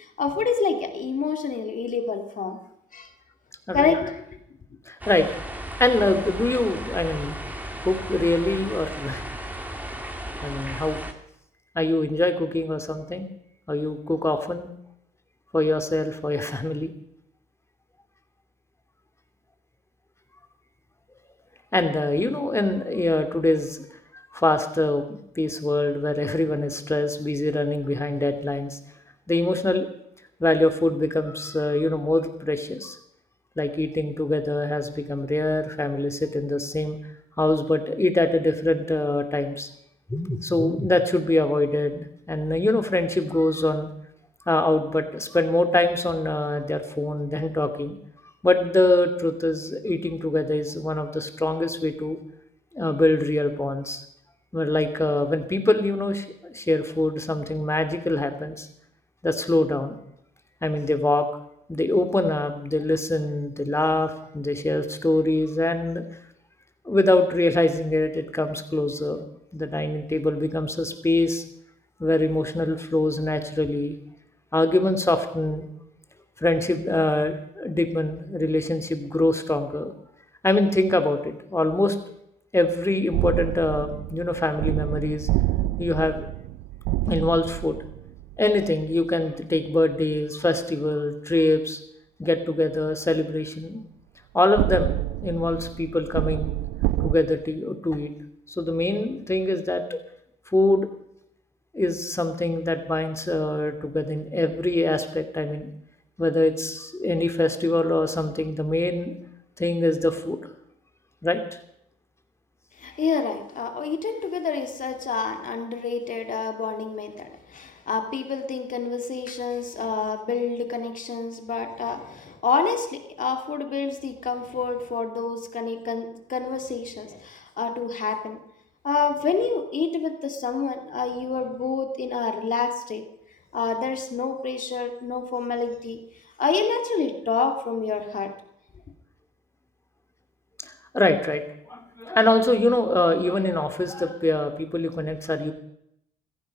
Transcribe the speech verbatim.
Uh, food is like emotion in reliable form, Right. correct? Right. And uh, do you, I mean, cook really, or I mean, how are you enjoy cooking or something? Or you cook often for yourself, for your family? And uh, you know, in uh, today's fast uh, paced world where everyone is stressed, busy running behind deadlines, the emotional value of food becomes, uh, you know, more precious. Like eating together has become rare. Families sit in the same house but eat at a different uh, times. So that should be avoided. And uh, you know, friendship goes on uh, out, but spend more times on uh, their phone than talking. But the truth is, eating together is one of the strongest way to uh, build real bonds. Well, like uh, when people, you know, sh- share food, something magical happens. That slow down. I mean, they walk, they open up, they listen, they laugh, they share stories, and without realizing it, it comes closer. The dining table becomes a space where emotional flows naturally, arguments soften, friendship uh, deepen, relationship grow stronger. I mean, think about it. Almost every important, uh, you know, family memories you have involves food. Anything you can take birthdays, festival, trips, get together, celebration. All of them involves people coming together to, to eat. So the main thing is that food is something that binds uh, together in every aspect. I mean, whether it's any festival or something, the main thing is the food, right? Yeah, right. Uh, eating together is such an underrated uh, bonding method. Uh, people think conversations uh, build connections, but uh, honestly, uh, food builds the comfort for those con- con- conversations uh, to happen. Uh, when you eat with the someone, uh, you are both in a relaxed state. Uh, there's no pressure, no formality. Uh, you naturally talk from your heart. Right, right. And also, you know, uh, even in office, the uh, people you connect are you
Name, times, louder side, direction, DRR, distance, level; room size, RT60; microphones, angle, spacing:
voice 1, 0.0-2.6 2.9-3.1 3.7-4.2 112.8-128.4 128.8-133.0 133.5-136.0 136.4-138.3, left 5 dB, 50° left, 5 dB, 2.7 m, -27 dB
voice 2, 4.9-5.3 5.8-7.4 7.8-9.2 10.4-11.0 11.7-13.3 13.7-14.7 15.5-16.9 21.7-23.8 24.3-28.8 29.3-29.9 30.4-33.0 33.6-37.0 37.4-39.7 40.1-43.9 44.5-48.0 48.4-52.2 52.7-54.0 54.5-58.7 59.2-60.0 60.6-61.3 61.7-66.0 66.9-69.2 69.5-71.4 72.0-74.0 74.5-75.7 76.4-79.9 80.4-82.0 82.5-85.3 85.8-86.3 87.1-87.8 88.4-91.8 92.2-93.8 94.3-96.5 97.0-98.1 98.5-100.0 100.5-100.9 101.7-105.7 106.2-109.1 109.6-110.4 111.2-111.6 140.6-141.4 141.7-145.5, left 2 dB, 15° left, 7 dB, 2.6 m, -24 dB
sound 1, 5.0-11.1, right 1 dB, 10° right, 2.7 m, -35 dB
sound 2, 83.1-88.7 94.6-97.2, right 16 dB, 80° right, 0.6 m, -27 dB
16.5 x 14.5 x 5.4 m, 0.75 s
supercardioid pair, 60°, 18 cm